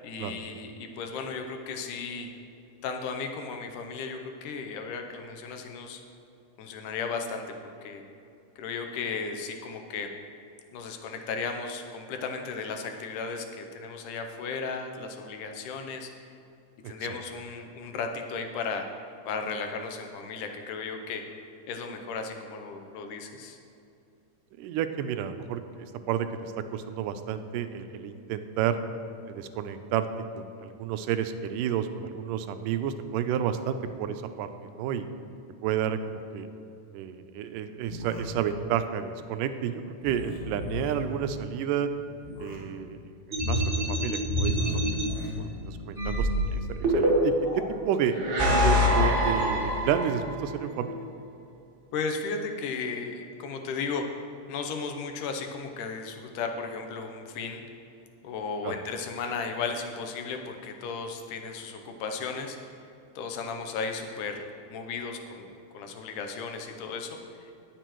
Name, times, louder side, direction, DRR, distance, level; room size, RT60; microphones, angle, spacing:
voice 1, 0.0-2.3 2.8-6.0 6.6-7.5 7.8-8.0 8.6-10.1 10.7-16.1 16.9-18.9 19.3-21.2 21.7-23.6 51.9-54.1 54.5-57.6 58.2-62.6 63.2-64.4 64.7-67.2, left 5 dB, 80° left, 5 dB, 2.3 m, -35 dB
voice 2, 24.6-28.8 29.3-30.1 30.4-35.1 35.6-36.5 36.9-41.9 42.4-43.0 43.3-44.8 45.4-47.3 47.8-48.1 48.6-51.0 58.6-58.8, right 9 dB, 90° right, 9 dB, 2.2 m, -31 dB
sound 1, 37.8-38.2 40.0-40.9 42.2-42.6 44.4-45.3, left 2 dB, 45° left, 2.5 m, -36 dB
sound 2, 43.3-45.0 46.0-47.5 48.1-50.3, equal, 45° right, 0.7 m, -25 dB
Dog, 47.4-51.1, left 2 dB, 65° left, 1.5 m, -41 dB
19.0 x 6.8 x 3.1 m, 2.6 s
omnidirectional pair, 3.7 m